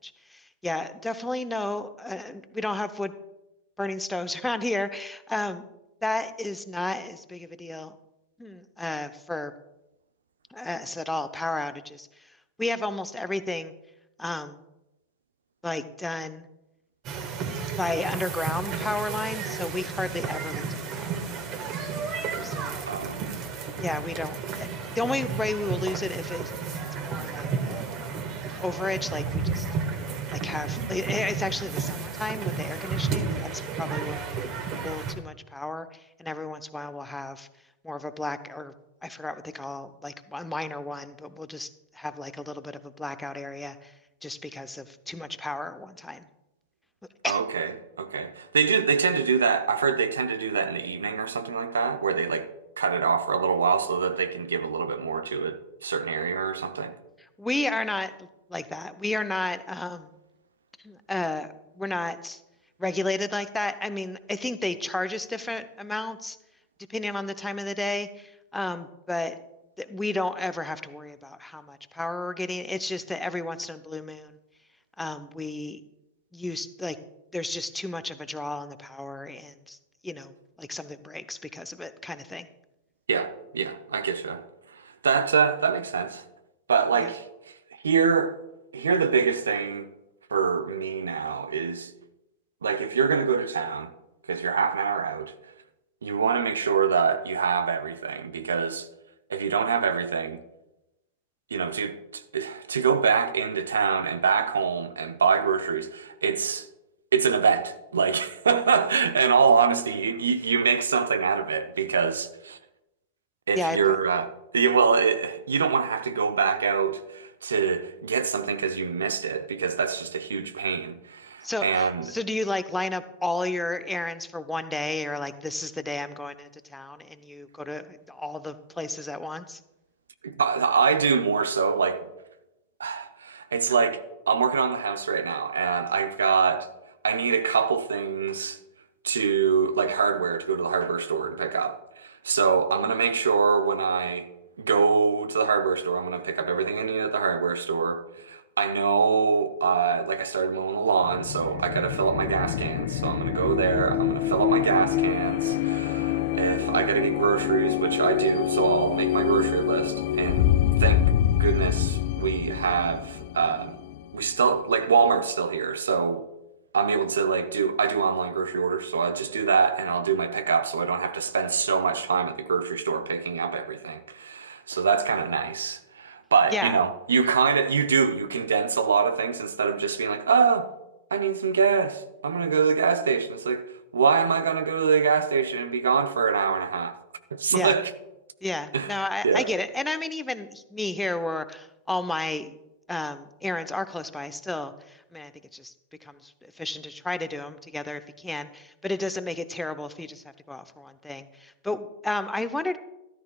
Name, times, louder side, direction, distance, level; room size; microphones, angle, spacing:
voice 1, 0.0-3.1 3.8-5.7 6.0-8.0 8.4-9.5 10.5-12.3 12.6-13.7 14.2-14.6 15.6-16.5 17.8-21.2 22.1-22.8 23.8-26.7 27.0-28.0 28.6-29.7 30.3-34.5 34.8-37.5 37.8-38.7 39.0-43.9 44.2-46.3 47.2-47.4 57.4-60.2 60.8-62.4 62.8-66.4 66.9-69.4 69.8-74.4 75.0-75.8 76.3-77.0 77.3-79.8 80.0-80.3 80.6-82.5 87.0-87.1 113.5-114.0 121.4-129.6 176.5-176.8 187.5-187.8 188.4-192.6 192.9-195.7 196.0-202.8, left 2 dB, 5° left, 0.7 m, -32 dB
sound 1, 17.0-35.1, right 5 dB, 40° right, 1.6 m, -32 dB
voice 2, 22.9-23.3 47.3-47.7 48.0-52.5 52.8-57.0 83.1-84.5 84.8-86.2 86.7-87.2 87.8-88.4 88.7-89.9 90.3-91.9 92.6-93.9 94.3-95.3 96.0-98.9 99.3-100.4 101.5-106.7 107.1-112.6 113.5-122.1 130.2-132.1 132.8-136.7 137.0-138.6 139.0-144.3 144.6-160.5 160.8-163.8 164.1-166.3 166.7-180.7 181.1-187.0 187.3-187.9 188.7-188.9 189.2-189.5, right 6 dB, 75° right, 0.6 m, -24 dB
sound 2, 151.0-164.5, left 13 dB, 55° left, 0.4 m, -26 dB
13.0 x 13.0 x 2.4 m
figure-of-eight pair, 95°, 0 cm